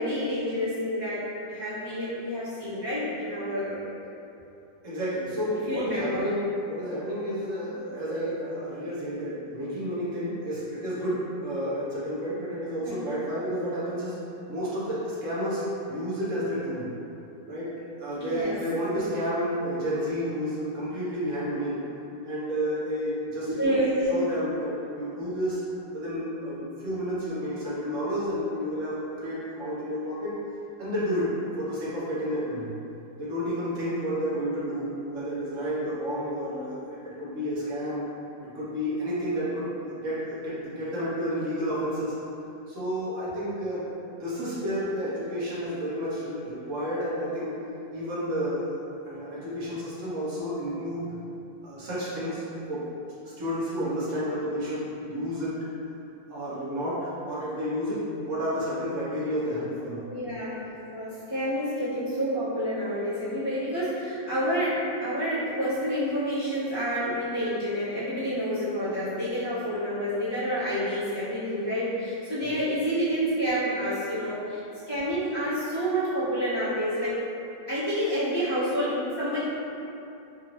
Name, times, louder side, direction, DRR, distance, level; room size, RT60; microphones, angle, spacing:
voice 1, 0.0-3.8 5.7-6.3 12.8-13.0 18.2-18.5 18.9-19.0 23.6-24.1 60.0-77.2 77.7-79.4, equal, 15° left, -15 dB, 1.0 m, -29 dB
voice 2, 4.8-14.2 14.5-16.9 17.5-17.7 18.0-21.8 22.2-23.8 24.1-25.6 25.9-30.4 30.8-31.3 31.6-32.7 33.2-38.0 38.4-42.1 42.7-43.9 44.2-47.5 47.9-51.1 51.6-52.8 53.2-55.6 56.3-60.0 72.5-72.6, equal, 55° right, -9 dB, 1.1 m, -31 dB
3.7 x 2.6 x 3.0 m, 2.8 s
omnidirectional pair, 2.0 m